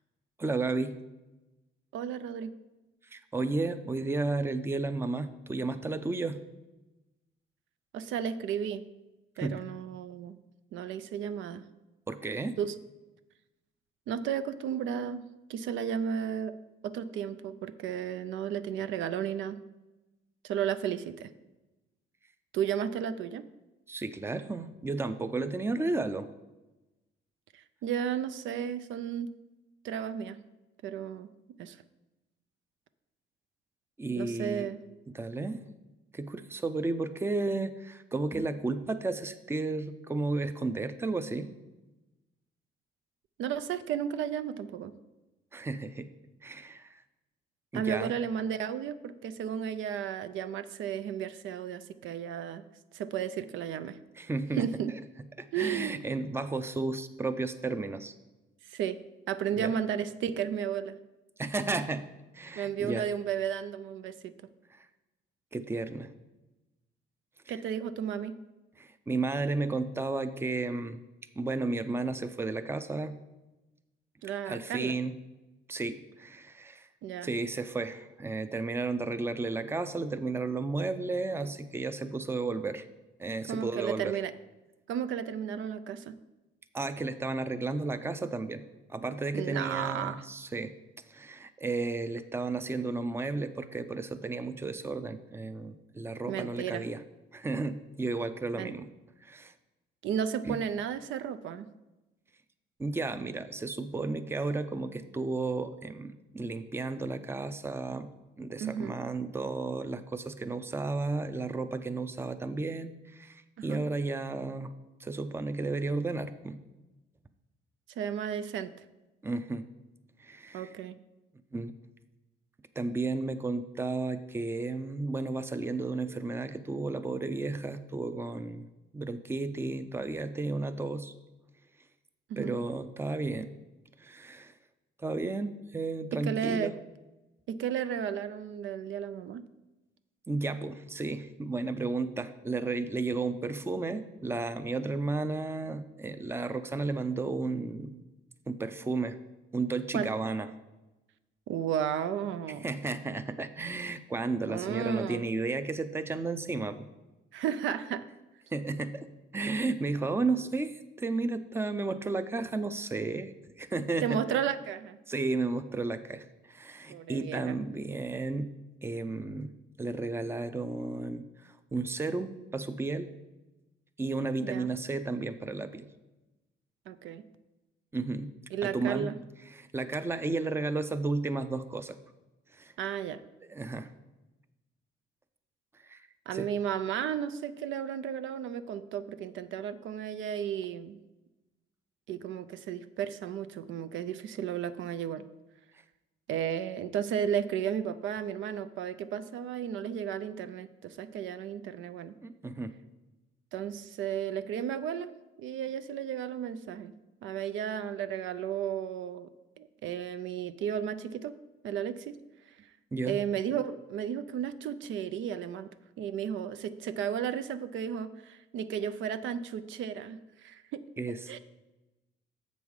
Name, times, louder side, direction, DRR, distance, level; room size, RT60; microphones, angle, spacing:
voice 1, 0.4-0.9 3.1-6.4 9.4-9.6 12.1-12.6 23.9-26.3 34.0-34.7 35.1-35.6 36.1-41.5 45.5-46.1 46.4-47.0 47.7-48.1 54.2-54.6 55.4-58.1 59.5-59.7 61.4-62.1 62.3-63.1 64.7-64.9 65.5-66.1 67.5-67.6 68.8-71.0 71.4-73.2 74.5-75.1 75.7-76.9 77.2-82.9 83.2-84.2 86.7-88.6 88.9-90.7 91.1-97.0 97.3-98.9 99.2-99.5 100.4-100.6 102.8-108.1 108.4-114.7 115.0-116.6 119.2-119.6 120.2-120.7 121.5-121.7 122.8-128.7 128.9-131.1 132.4-133.5 134.0-134.5 135.0-136.7 140.3-148.0 148.5-149.2 149.5-150.5 152.6-156.8 158.5-159.1 159.3-163.3 163.6-164.5 165.1-168.5 168.8-169.5 169.8-173.1 174.0-175.9 177.9-178.3 178.6-179.1 179.5-182.0 182.5-182.7 183.5-183.9 185.9-186.0 186.3-186.5 202.2-202.7 212.9-213.2 221.0-221.2, right 3 dB, 10° right, 10 dB, 0.4 m, -33 dB
voice 2, 1.9-2.5 7.9-8.8 9.4-10.4 10.7-11.6 12.6-12.8 14.1-15.2 15.5-16.6 16.8-19.6 20.4-21.3 22.5-23.4 27.5-29.3 29.8-30.4 30.8-31.3 31.6-31.8 34.2-34.8 43.4-44.9 47.7-52.7 52.9-54.0 54.6-54.9 55.5-56.0 58.6-61.0 62.6-64.3 67.5-68.4 74.2-74.9 77.0-77.3 83.5-84.3 84.9-86.1 89.3-90.2 96.3-96.8 98.6-98.8 100.0-101.7 108.6-109.0 113.6-113.8 118.0-118.7 120.5-121.0 132.3-132.6 136.1-136.7 137.5-139.4 149.9-150.1 151.5-152.7 154.5-155.3 157.3-158.1 164.0-165.0 166.9-167.5 174.4-174.7 176.9-177.2 178.5-179.2 182.8-183.2 186.3-191.0 192.1-195.2 196.3-202.1 203.5-205.1 205.4-206.9 207.2-209.3 209.6-211.3 211.6-212.2 212.6-212.7 213.1-215.7 216.0-220.8 221.3-221.4, right 9 dB, 75° right, 12 dB, 0.4 m, -33 dB
7.2 x 5.4 x 4.7 m, 1.0 s
cardioid pair, 90°, 20 cm